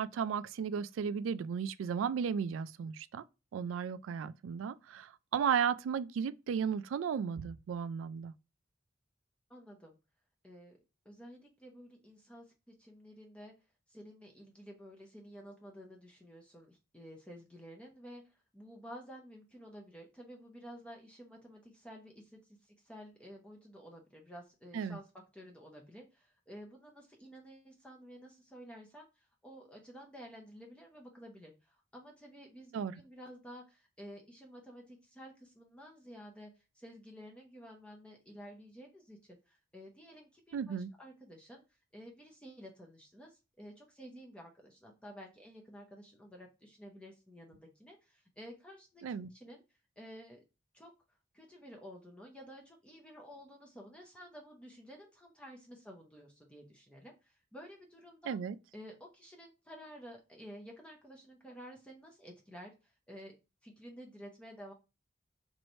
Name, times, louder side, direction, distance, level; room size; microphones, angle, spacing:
voice 1, 0.0-3.2 3.5-8.3 24.7-25.0 32.7-32.9 40.5-40.9 49.0-49.3 58.3-58.6, right 7 dB, 90° right, 0.3 m, -34 dB
voice 2, 9.5-10.0 10.4-10.8 11.0-13.5 13.9-41.6 41.9-49.0 49.3-49.6 50.0-50.4 50.7-50.9 51.3-58.4 58.7-63.3 63.6-64.7, equal, 5° left, 0.6 m, -52 dB
3.1 x 2.6 x 4.2 m
head